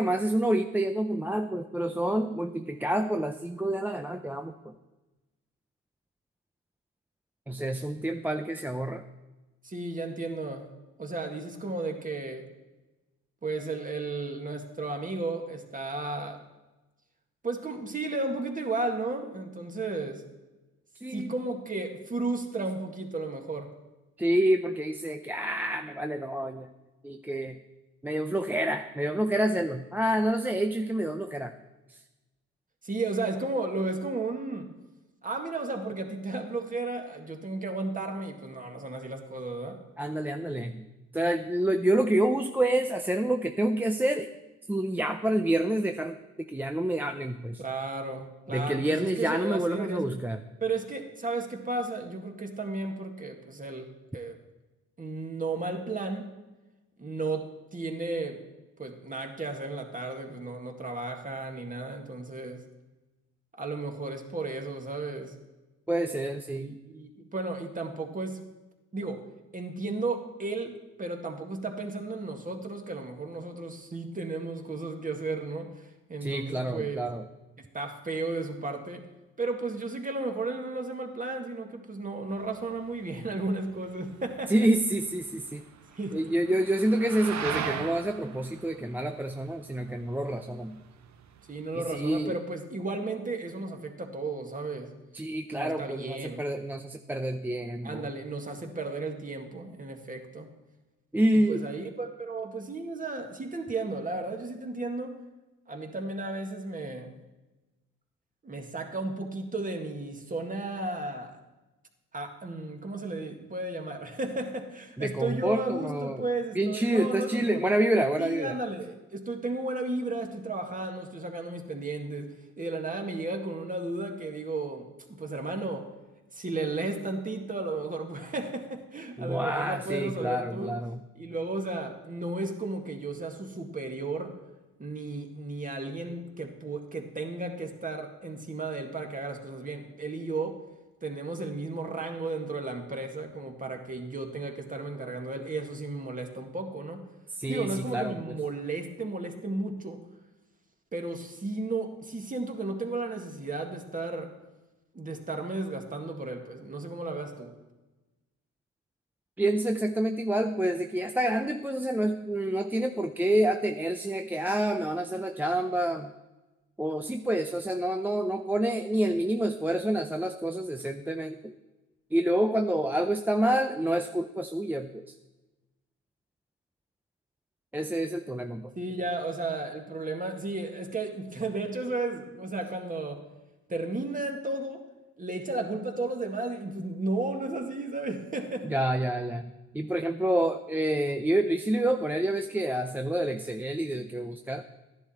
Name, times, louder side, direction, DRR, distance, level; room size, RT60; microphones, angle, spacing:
voice 1, 0.0-4.8 7.5-9.0 21.0-21.3 24.2-26.7 27.0-27.6 28.0-31.5 31.9-32.0 40.0-40.9 41.1-44.3 44.7-47.6 48.5-50.4 65.9-66.8 76.2-77.3 84.5-85.6 86.1-90.8 91.9-92.4 95.1-98.1 101.1-101.7 115.0-116.2 116.5-118.6 129.2-131.0 147.4-148.4 159.4-166.1 166.8-171.5 172.1-175.2 177.7-178.7 188.6-194.6, right 1 dB, 5° right, 6 dB, 0.5 m, -28 dB
voice 2, 9.6-10.7 11.0-12.5 13.4-16.4 17.4-20.2 21.1-23.7 32.8-34.7 35.2-39.8 47.6-50.1 50.6-54.4 55.0-56.3 57.0-58.4 58.8-62.6 63.6-65.4 66.6-68.4 68.9-69.2 69.5-77.0 77.6-79.1 79.4-84.5 85.9-86.2 91.5-94.9 95.5-96.4 97.8-100.5 101.3-105.2 105.7-107.1 108.4-111.4 112.1-117.6 118.2-125.9 126.3-130.8 131.2-134.3 134.8-140.6 141.0-147.0 147.5-150.0 150.9-154.3 154.9-157.5 178.8-183.2 183.7-184.9 185.2-188.8, right 3 dB, 25° right, 3 dB, 1.9 m, -34 dB
sound 1, 82.3-92.2, right 8 dB, 65° right, 1.0 m, -41 dB
13.0 x 10.5 x 4.3 m, 1.1 s
cardioid pair, 90°, 30 cm